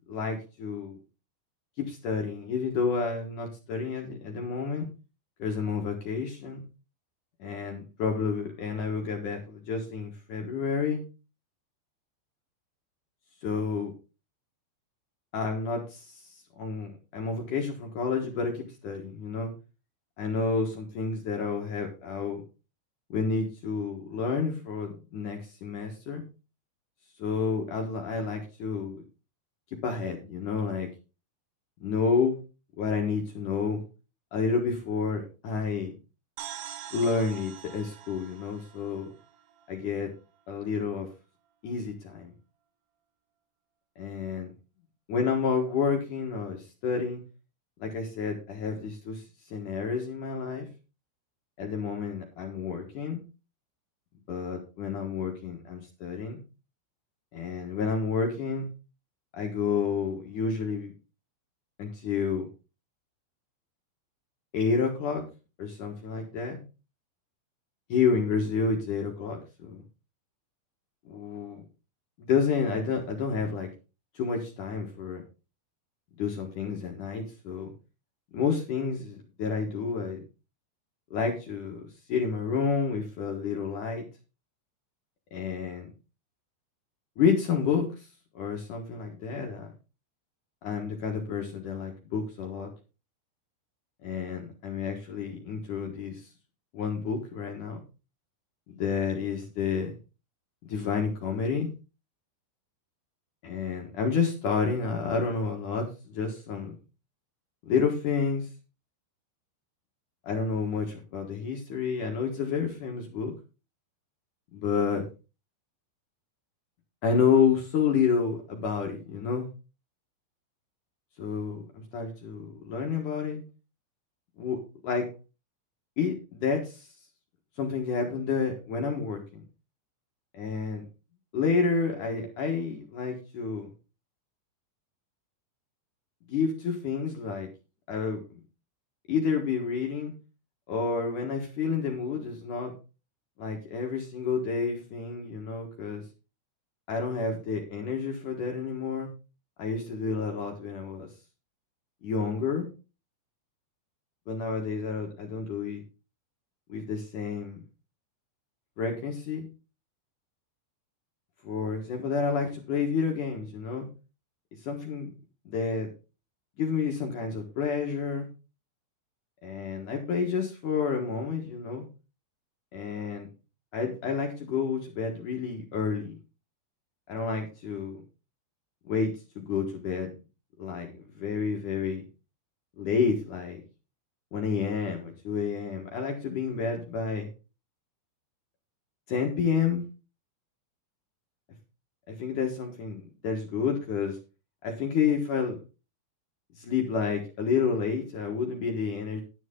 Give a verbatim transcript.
like to keep studying, even though I'm not studying at, the- at the moment because I'm on vacation and probably and I will get back just in February. So I'm not s- on I'm on vacation from college, but I keep studying. You know, I know some things that I'll have I'll we need to learn for next semester. So I'd, li- I like to keep ahead. You know, like know what I need to know a little before I learn it at school, you know, so I get a little of easy time. And when I'm not working or studying, like I said, I have these two scenarios in my life. At the moment, I'm working, but when I'm working, I'm studying. And when I'm working, I go usually until eight o'clock or something like that. Here in Brazil, it's eight o'clock, so mm, doesn't I don't I don't have like too much time for do some things at night. So most things that I do, I like to sit in my room with a little light and read some books or something like that. Uh, I'm the kind of person that like books a lot, and I'm actually into this one book right now that is the Divine Comedy, and I'm just starting. I, I don't know a lot, just some little things. I don't know much about the history. I know it's a very famous book, but I know so little about it, you know? So I'm starting to learn about it. Wo- Like it that's something that happened there when I'm working. And later I I like to give two things like I either be reading or when I feel in the mood. It's not like every single day thing, you know, because I don't have the energy for that anymore. I used to do it a lot when I was younger, but nowadays I don't, I don't do it with the same frequency. For example, that I like to play video games, you know, it's something that gives me some kinds of pleasure, and I play just for a moment, you know, and I I like to go to bed really early. I don't like to wait to go to bed like very very late, like one a m or two a m. I like to be in bed by ten p m. I think that's something that's good because I think if I sleep like a little late, I wouldn't be the ener-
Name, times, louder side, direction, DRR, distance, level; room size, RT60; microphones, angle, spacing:
voice 1, 0.1-1.0 1.8-4.9 5.4-6.6 7.4-11.0 13.4-13.9 15.3-16.1 16.6-19.5 20.2-22.4 23.1-26.2 27.2-29.0 29.8-30.9 31.8-32.4 32.8-33.8 34.3-35.9 36.9-39.1 39.7-40.1 40.5-41.1 41.6-42.3 44.0-44.5 45.1-47.2 47.8-49.2 49.5-50.7 51.6-53.2 54.3-56.4 57.3-58.7 59.3-60.9 61.8-62.5 64.5-65.2 65.6-66.6 67.9-69.8 71.1-71.6 72.2-73.7 74.1-75.2 76.2-77.7 78.3-80.2 81.1-81.8 82.1-84.1 85.3-85.9 87.2-88.1 88.3-89.7 90.6-92.7 94.0-96.2 96.7-97.8 98.8-99.9 100.7-101.7 103.4-106.8 107.7-108.5 110.2-113.3 114.5-115.1 117.0-119.5 121.2-123.4 124.4-124.6 124.8-125.1 126.0-126.9 127.6-129.4 130.3-130.9 131.3-133.7 136.3-137.5 137.9-138.2 139.1-140.1 140.7-142.7 143.4-146.0 146.9-149.1 149.6-151.1 152.0-152.7 154.3-155.8 156.7-157.6 158.8-159.5 161.4-163.9 164.6-165.1 165.5-165.9 166.6-168.3 169.4-171.9 172.7-173.3 173.7-176.2 177.1-178.0 178.9-180.1 180.6-182.0 182.8-183.6 184.3-187.3 189.1-189.8 192.1-194.2 194.6-195.6 196.6-199.2, left 5 dB, 60° left, 2 dB, 2.2 m, -29 dB
sound 1, 36.4-40.0, right 11 dB, 80° right, 3.2 m, -44 dB
11.0 x 9.3 x 3.7 m, 0.30 s
omnidirectional pair, 5.5 m